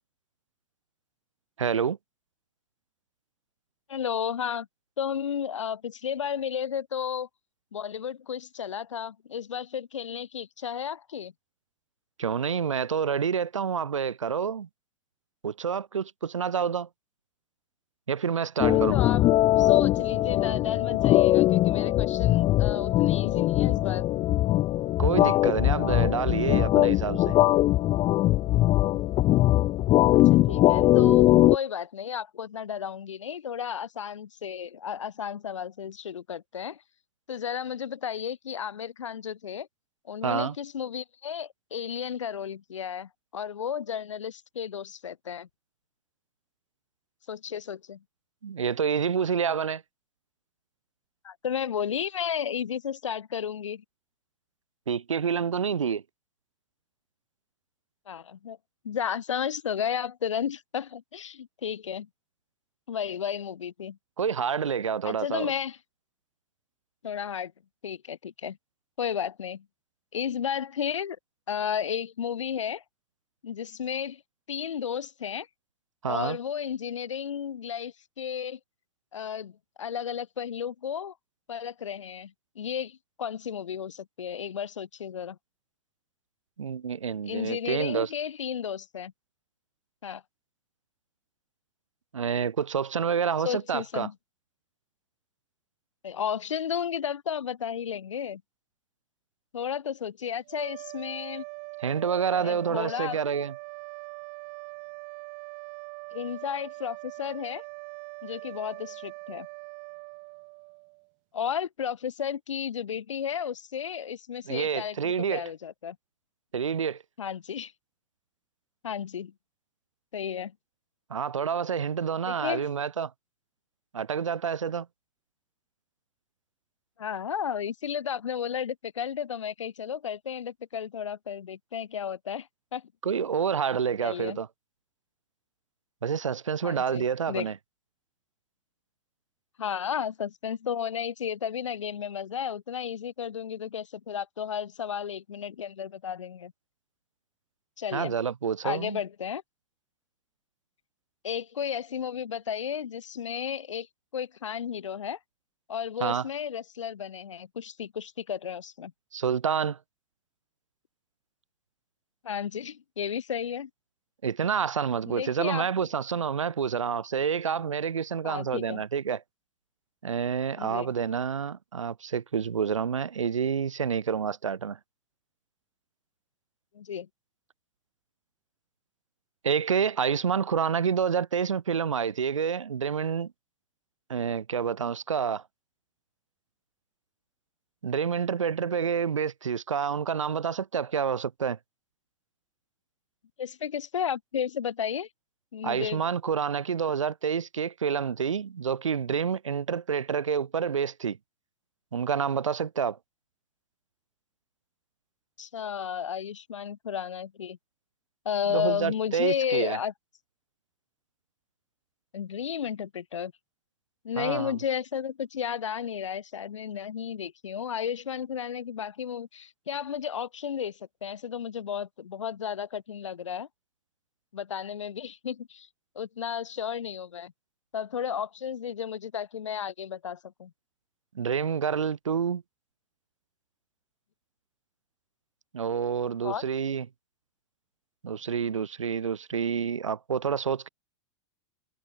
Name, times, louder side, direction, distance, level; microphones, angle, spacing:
voice 1, 1.6-2.0 12.2-14.7 15.4-16.9 18.1-19.0 25.0-27.4 40.2-40.6 48.4-49.8 54.9-56.0 64.2-65.5 76.0-76.4 86.6-88.1 92.1-94.1 101.8-103.5 114.4-115.4 116.5-117.0 121.1-123.1 123.9-124.9 133.0-134.5 136.0-137.6 147.9-149.0 156.0-156.2 159.1-159.8 164.2-169.2 170.0-174.8 179.4-183.3 184.1-185.4 187.8-191.6 195.6-201.2 201.9-203.0 208.5-209.8 214.2-214.5 231.1-232.4 235.5-236.9 238.0-240.7, right 7 dB, 85° right, 0.7 m, -28 dB
voice 2, 3.9-4.7 5.0-7.3 7.7-11.3 18.6-19.3 19.6-24.1 30.1-36.8 37.3-39.7 40.1-45.5 47.3-48.0 51.2-53.8 58.1-58.6 58.8-62.1 62.9-64.0 65.0-65.8 67.0-67.5 67.8-68.6 69.0-69.6 70.1-71.2 71.5-72.8 73.4-74.2 74.5-75.5 76.0-78.6 79.1-81.1 81.5-85.4 87.2-89.1 90.0-90.2 93.4-94.1 96.0-98.4 99.5-101.4 102.4-103.2 106.1-107.6 108.2-109.5 111.3-116.0 117.2-117.7 118.8-119.3 120.1-120.5 122.2-122.7 127.0-132.9 134.0-134.4 136.6-137.5 139.6-146.5 147.8-148.1 148.6-149.4 151.2-153.9 154.1-155.2 155.7-158.9 162.2-163.7 165.1-165.7 168.2-168.8 170.6-170.9 176.7-177.1 193.4-195.1 195.5-196.0 205.4-207.6 208.2-209.9 212.1-213.3 214.0-223.5 224.3-225.7 225.9-227.3 227.7-230.5 236.2-236.4, left 8 dB, 75° left, 1.5 m, -33 dB
sound 1, 18.6-31.6, left 15 dB, 35° left, 0.9 m, -21 dB
sound 2, 100.4-111.1, right 38 dB, 45° right, 1.7 m, -42 dB
hypercardioid pair, 100°, 16 cm